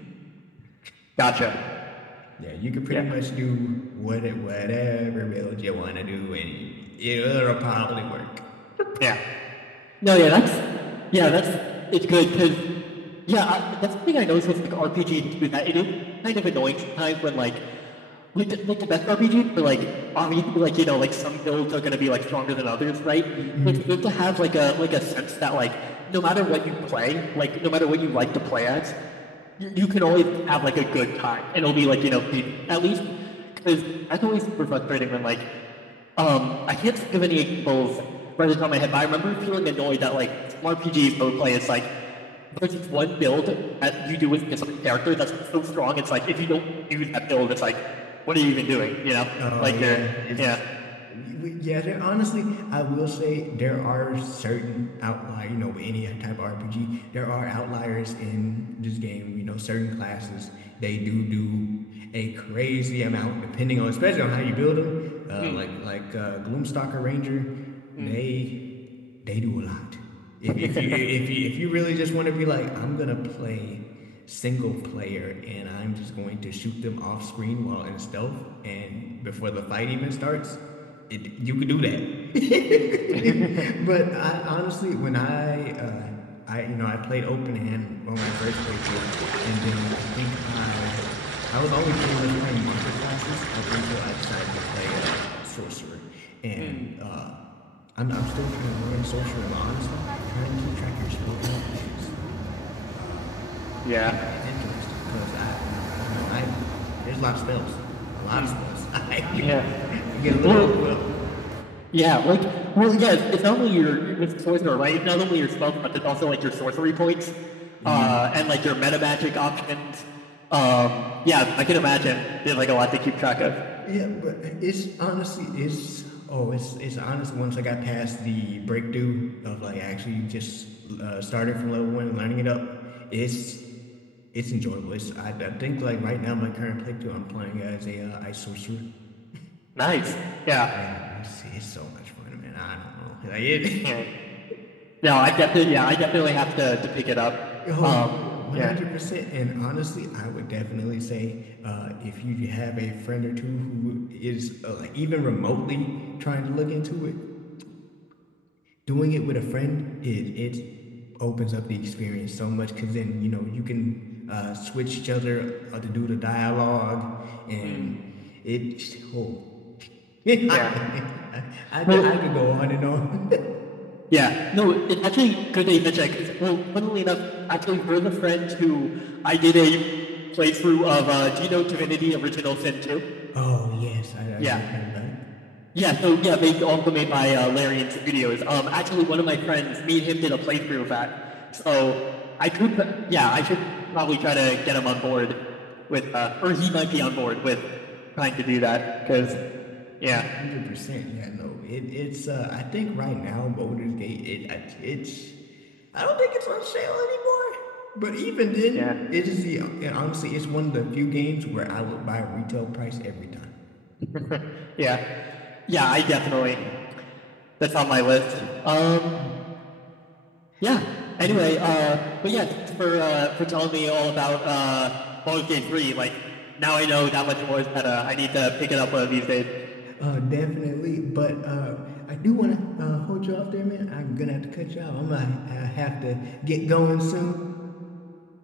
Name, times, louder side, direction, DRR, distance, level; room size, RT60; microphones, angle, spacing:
voice 1, 1.2-1.6 2.9-3.0 9.0-9.1 10.0-10.6 11.1-11.6 11.9-12.6 13.3-15.9 16.2-17.9 18.3-19.8 20.1-23.2 23.9-28.9 29.6-32.4 32.7-33.8 34.1-35.4 36.2-38.0 38.4-40.3 40.6-41.8 42.6-43.5 43.8-46.6 46.9-47.7 48.3-49.3 49.6-50.0 50.4-50.6 65.4-65.6 68.0-68.2 70.5-70.8 83.1-83.5 96.6-96.9 103.8-104.2 108.3-108.5 109.3-109.7 110.4-110.7 111.9-115.7 116.0-117.3 117.8-120.0 120.5-123.5 139.8-140.1 140.5-140.7 143.8-144.0 145.0-147.3 147.8-148.1 148.5-148.8 167.6-168.0 170.5-170.7 171.9-172.1 174.1-177.2 177.5-179.8 180.3-183.0 184.4-184.6 185.7-191.1 191.5-191.9 192.4-193.6 193.9-195.4 195.9-197.6 198.2-199.4 200.0-200.2 208.8-208.9 214.1-214.4 214.8-215.0 215.7-216.7 217.6-219.2 220.6-220.9 221.2-222.0 222.2-224.9 225.3-226.1 226.6-229.4, left 1 dB, 15° left, 1 dB, 0.5 m, -22 dB
voice 2, 2.4-8.3 23.3-23.8 49.4-50.4 51.1-61.7 62.0-67.5 68.0-68.6 69.2-70.0 70.4-73.8 74.3-78.4 78.6-80.6 81.1-82.0 82.3-86.1 86.5-91.0 91.5-97.4 98.0-102.1 102.9-103.3 104.4-106.5 107.0-107.8 108.2-109.5 109.9-111.2 117.8-118.2 123.8-132.6 133.1-133.6 134.3-138.8 140.7-143.9 147.6-151.4 151.6-155.9 156.2-157.2 158.9-160.6 161.2-164.0 164.3-168.0 168.4-169.4 170.2-173.5 183.3-185.1 199.1-199.4 200.1-205.3 205.9-207.6 207.9-213.5 219.2-219.3 221.2-221.4 229.9-231.8 232.1-237.3, left 2 dB, 50° left, 8 dB, 0.8 m, -27 dB
sound 1, 88.2-95.3, right 3 dB, 75° right, 0.8 m, -29 dB
sound 2, 98.1-111.6, right 1 dB, 20° right, 0.8 m, -32 dB
13.5 x 8.4 x 9.8 m, 2.9 s
head